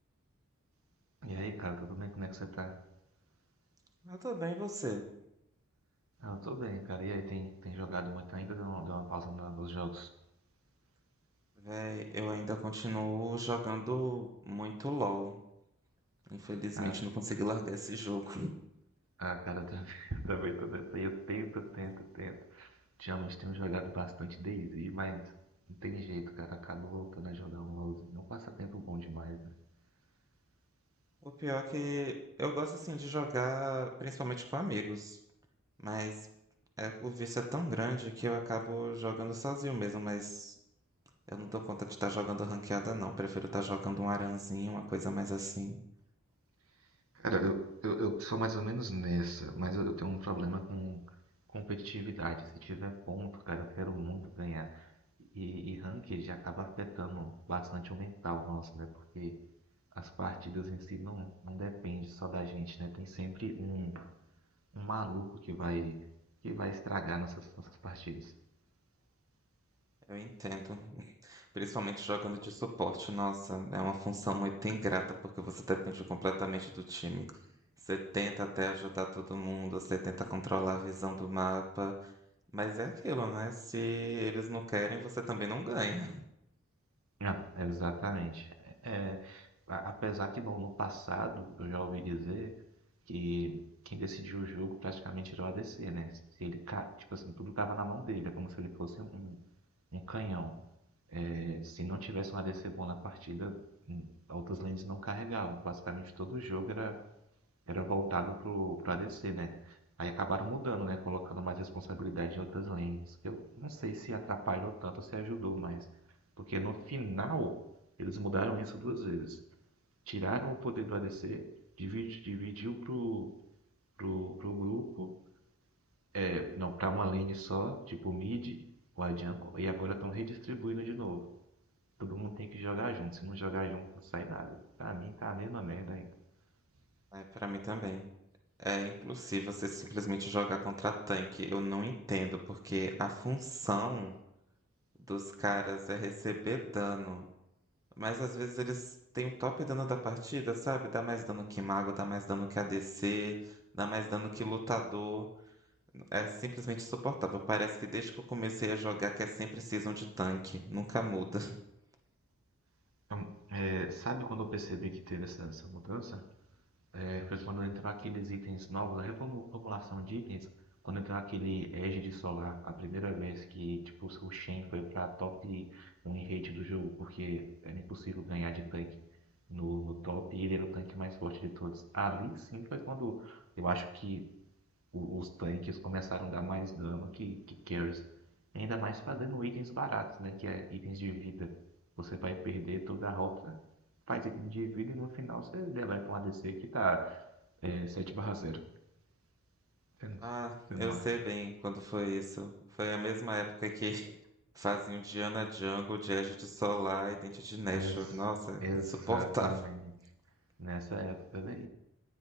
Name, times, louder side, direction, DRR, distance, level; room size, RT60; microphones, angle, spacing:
voice 1, 1.2-2.8 6.2-10.1 16.8-16.9 19.2-25.3 25.8-29.5 47.1-51.0 51.5-54.9 55.3-59.3 59.9-64.2 64.7-66.0 66.4-68.3 87.2-92.5 93.1-99.4 99.9-100.6 101.1-107.0 107.7-115.9 116.4-117.6 118.0-119.4 120.1-121.5 121.8-123.4 124.0-125.2 126.1-128.7 129.0-131.3 132.0-136.1 163.1-166.3 166.9-170.5 170.8-179.0 179.5-184.3 184.9-188.1 188.5-191.5 192.0-193.6 194.1-197.3 197.6-198.6 200.0-200.3 200.7-201.1 207.7-208.2 208.6-209.9 210.6-211.7, right 2 dB, 80° right, 7 dB, 1.2 m, -38 dB
voice 2, 4.0-5.0 11.6-15.4 16.3-18.5 31.2-32.1 32.4-35.2 35.8-36.2 36.8-40.6 41.3-45.8 70.1-75.1 75.4-77.3 77.9-82.1 82.5-86.2 137.1-138.1 138.6-144.1 145.1-147.2 148.0-155.3 155.9-161.6 200.2-204.2 204.5-208.6 209.1-209.5, right 1 dB, 15° right, 4 dB, 1.0 m, -36 dB
14.5 x 9.8 x 4.2 m, 0.83 s
head